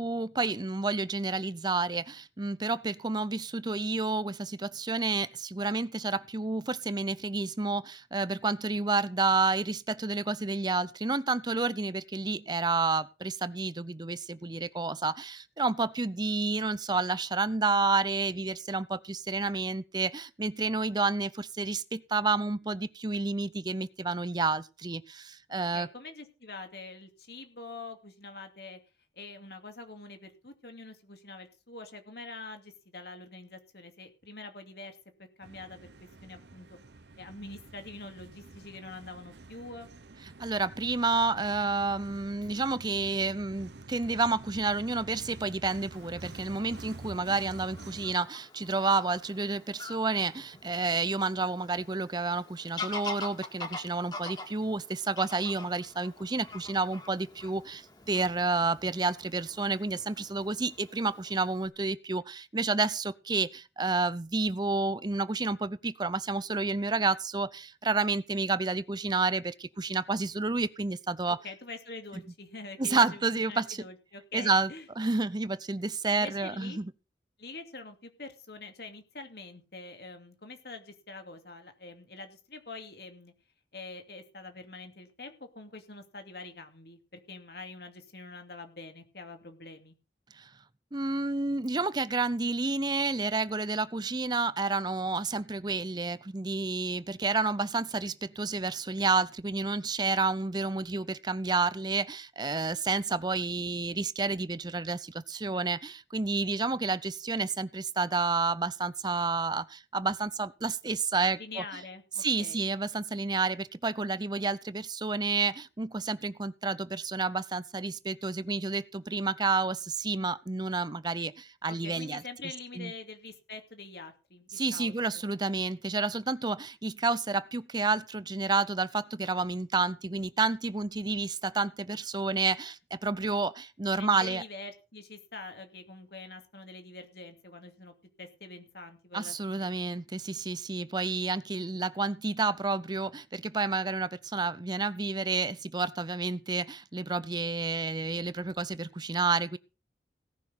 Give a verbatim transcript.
poi non voglio generalizzare, mhmm, però per come ho vissuto io questa situazione sicuramente c'era più forse menefreghismo, ehm, per quanto riguarda il rispetto delle cose degli altri. Non tanto l'ordine perché lì era prestabilito chi dovesse pulire cosa, però un po' più di, non so, lasciare andare, viversela un po' più serenamente, mentre noi donne forse rispettavamo un po' di più i limiti che mettevano gli altri. Okay, Ehm come gestivate il cibo? Cucinavate è una cosa comune per tutti, ognuno si cucinava il suo? Cioè com'era gestita la l'organizzazione? Se prima era poi diversa e poi è cambiata per questioni appunto, ehm, amministrativi, non logistici che non andavano più? Allora prima, ehm, diciamo che, mhmm, tendevamo a cucinare ognuno per sé, poi dipende pure, perché nel momento in cui magari andavo in cucina, ci trovavo altre due, tre persone, ehm, io mangiavo magari quello che avevano cucinato loro, perché ne cucinavano un po' di più, stessa cosa io magari stavo in cucina e cucinavo un po' di più per eh, per le altre persone, quindi è sempre stato così e prima cucinavo molto di più. Invece adesso che, ehm, vivo in una cucina un po' più piccola, ma siamo solo io e il mio ragazzo, raramente mi capita di cucinare perché cucina quasi solo lui e quindi è stato Okay, tu fai solo i mh-mh. dolci, perché ti piace Esatto, sì, io cucinare anche i faccio dolci, okay. esatto, io faccio il Invece dessert. lì lì che c'erano più persone, cioè inizialmente, ehm, come è stata gestita la cosa? La ehm, e la gestione poi, ehm, è è stata permanente nel tempo o comunque ci sono stati vari cambi? Perché magari una gestione non andava bene, creava problemi. Mhmm, diciamo che a grandi linee le regole della cucina erano sempre quelle, quindi perché erano abbastanza rispettuose verso gli altri, quindi non c'era un vero motivo per cambiarle, ehm, senza poi rischiare di peggiorare la situazione. Quindi diciamo che la gestione è sempre stata abbastanza abbastanza la stessa, ecco. Lineare, Sì, okay. sì, abbastanza lineare, perché poi con l'arrivo di altre persone comunque ho sempre incontrato persone abbastanza rispettose, quindi ti ho detto prima caos, sì, ma non a magari a Okay, livelli quindi sempre nel altissimi. limite del rispetto degli altri, il Sì, sì, quello caos. assolutamente. C'era soltanto il caos era più che altro generato dal fatto che eravamo in tanti, quindi tanti punti di vista, tante persone, è proprio Pensieri normale. diversi, ci sta, uhm, che comunque nascono delle divergenze quando ci sono più teste pensanti poi alla fine. Assolutamente, sì, sì, sì. Poi anche il la quantità proprio perché poi magari una persona viene a vivere e si porta ovviamente le proprie le proprie cose per cucinare, qui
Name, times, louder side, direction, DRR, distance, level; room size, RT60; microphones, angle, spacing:
voice 1, 0.0-25.9 40.4-71.4 72.8-73.8 74.3-74.7 75.0-76.9 90.4-90.5 90.9-111.6 112.2-122.2 122.8-122.9 124.6-134.4 139.1-149.6, right 3 dB, 25° right, 16 dB, 0.6 m, -30 dB
voice 2, 25.5-28.8 29.2-35.9 36.2-36.8 37.2-39.9 71.3-73.2 73.5-74.8 76.0-76.8 77.4-83.3 83.7-89.9 111.4-112.7 121.7-125.2 134.0-139.7, left 3 dB, 65° left, 6 dB, 2.6 m, -45 dB
sound 1, 35.4-48.2, right 2 dB, 80° right, 0.9 m, -48 dB
Fowl / Bird vocalization bird call bird song, 45.9-61.7, left 3 dB, 25° left, 2.2 m, -45 dB
17.5 x 6.2 x 6.9 m, 0.33 s
head